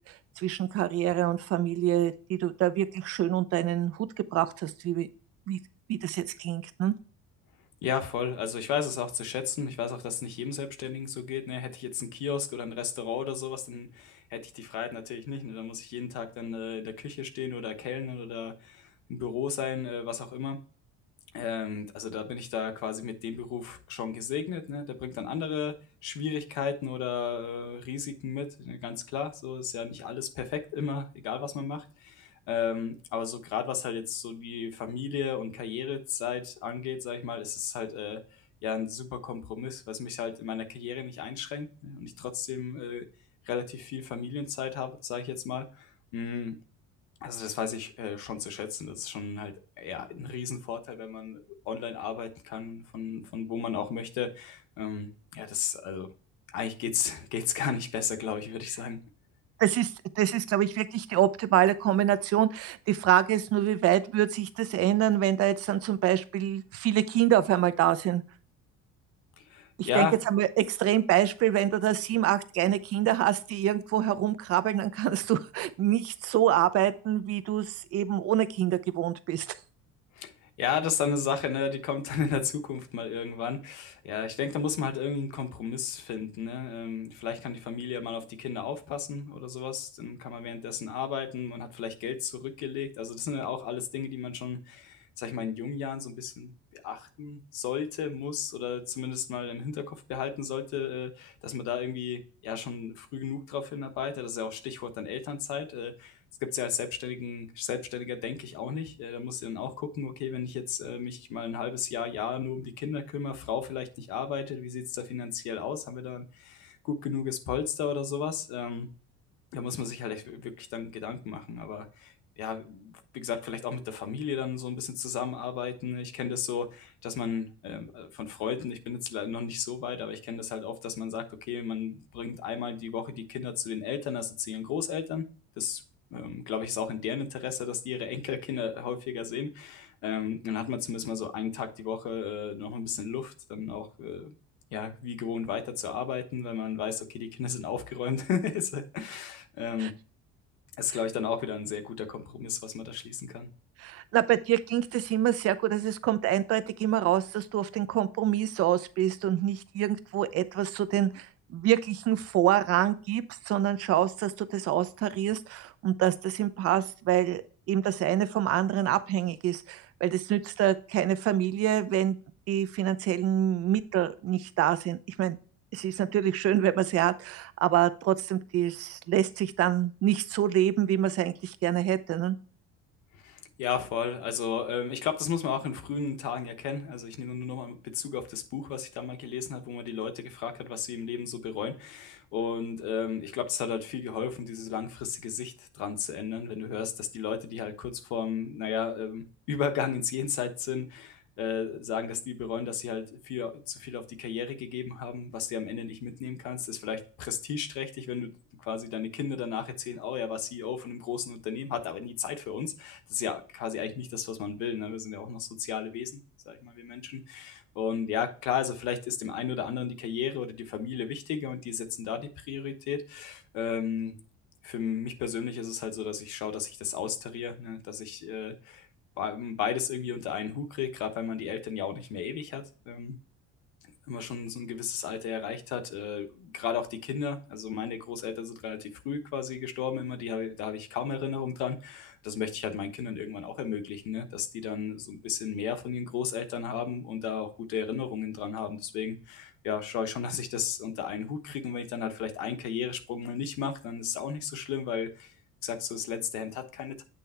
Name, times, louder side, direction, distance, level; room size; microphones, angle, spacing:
voice 1, 0.1-5.1 5.5-5.6 5.9-6.9 59.6-68.2 69.8-79.5 149.8-149.9 153.8-167.4 167.7-172.2 172.5-175.4 175.7-182.4, right 12 dB, 55° right, 0.6 m, -26 dB
voice 2, 7.8-20.6 21.3-25.8 26.0-38.2 38.6-43.1 43.5-46.6 47.2-56.1 56.5-59.0 69.4-70.2 80.1-80.3 80.6-118.9 119.5-135.2 135.6-135.8 136.1-144.3 144.7-149.9 150.8-153.5 183.1-208.3 208.6-224.2 224.6-228.9 229.2-233.2 234.1-255.3 255.6-257.0, left 8 dB, 85° left, 1.2 m, -34 dB
8.5 x 3.4 x 4.4 m
cardioid pair, 135°, 29 cm